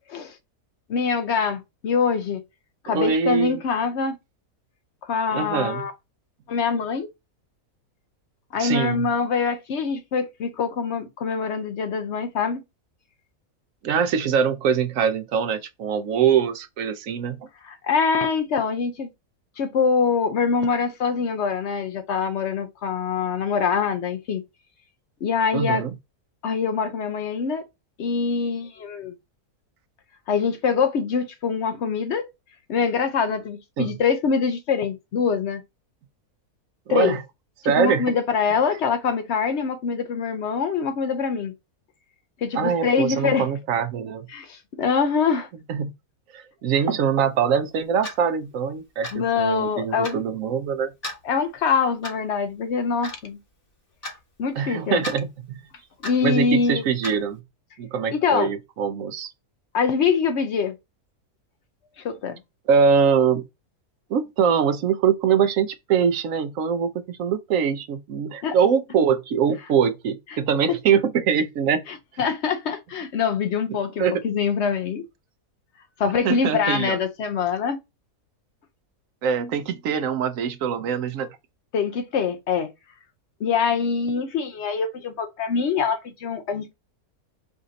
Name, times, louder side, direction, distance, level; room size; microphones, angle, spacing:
voice 1, 0.9-2.4 2.8-4.2 5.0-5.9 6.5-7.1 8.5-12.6 17.6-19.1 19.6-24.4 25.2-25.8 26.4-27.6 28.0-29.1 30.3-32.3 32.7-35.6 36.9-37.1 37.8-41.5 42.4-43.5 44.3-45.5 49.1-50.2 51.2-53.4 54.4-55.0 56.0-56.8 58.1-58.5 59.7-60.7 62.0-62.4 68.4-68.6 71.9-75.1 76.0-77.8 81.7-82.7 83.4-86.7, left 6 dB, 65° left, 0.7 m, -24 dB
voice 2, 2.9-3.6 5.3-5.8 8.6-9.1 13.8-17.4 25.5-25.9 33.8-33.9 36.9-37.2 37.6-38.1 42.5-44.3 45.7-45.9 46.3-50.9 54.5-55.6 56.2-57.4 57.8-59.3 62.7-63.4 64.1-71.8 74.0-74.2 76.2-77.0 79.2-81.3, right 7 dB, 70° right, 0.9 m, -23 dB
Clock, 48.0-48.2 49.0-49.3 50.0-50.2 51.0-51.2 52.0-52.3 53.0-53.2 54.0-54.2 55.0-55.2 56.0-56.2 57.0-57.2, left 1 dB, 25° left, 1.2 m, -33 dB
5.0 x 2.6 x 3.8 m
omnidirectional pair, 1.7 m